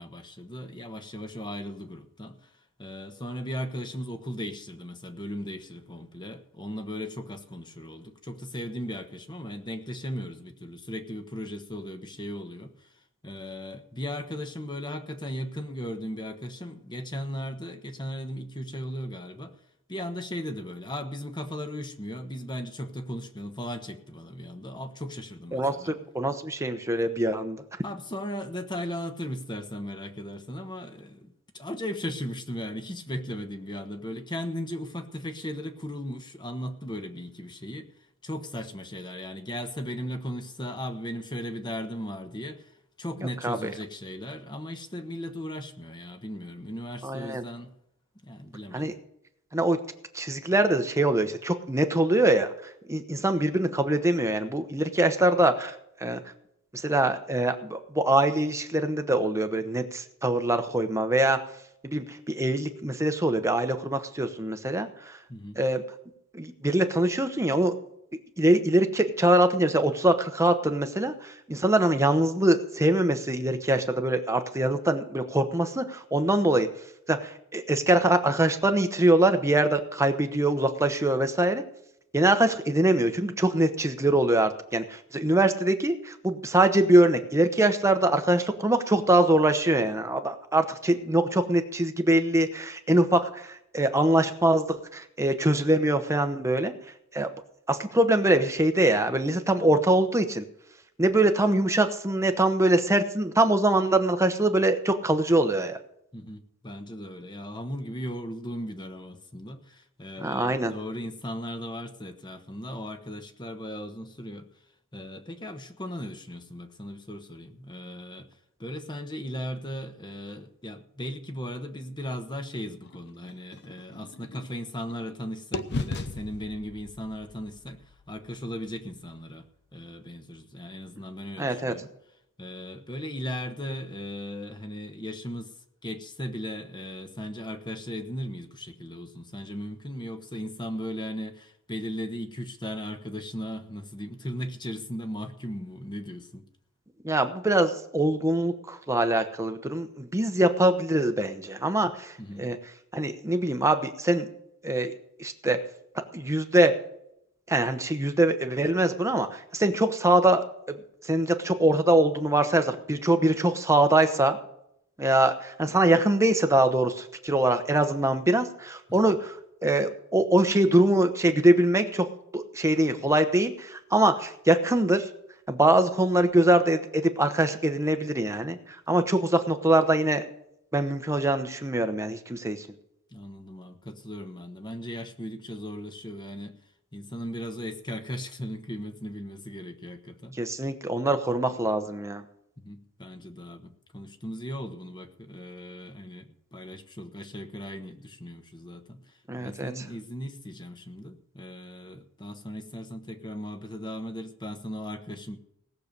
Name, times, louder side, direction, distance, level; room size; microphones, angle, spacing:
voice 1, 0.0-2.5 2.8-19.6 19.9-26.0 27.8-37.9 38.2-47.7 48.2-48.9 65.3-65.6 106.1-114.5 114.9-118.3 118.6-129.5 129.7-131.9 132.4-135.5 135.8-146.5 152.2-152.5 168.9-169.1 183.1-186.6 186.9-190.4 192.6-205.4, equal, 20° left, 1.1 m, -37 dB
voice 2, 25.5-27.6 43.4-43.6 47.0-47.4 48.7-48.9 49.5-49.8 50.1-55.7 56.0-56.2 56.7-61.4 61.8-65.2 65.6-65.8 66.3-67.7 68.4-76.7 77.1-81.6 82.1-96.7 97.1-97.3 97.7-100.4 101.0-105.8 110.2-110.7 131.4-131.7 147.0-152.6 152.9-154.3 154.6-154.9 155.2-155.6 156.1-156.7 157.5-160.4 161.0-164.4 165.0-169.4 169.6-172.1 172.3-175.1 175.5-178.6 178.9-180.3 180.7-182.7 190.4-192.2 199.3-199.7, right 1 dB, 15° right, 1.0 m, -23 dB
sound 1, 122.8-125.2 125.5-129.5, left 3 dB, 50° left, 0.7 m, -38 dB
18.0 x 6.8 x 6.7 m
head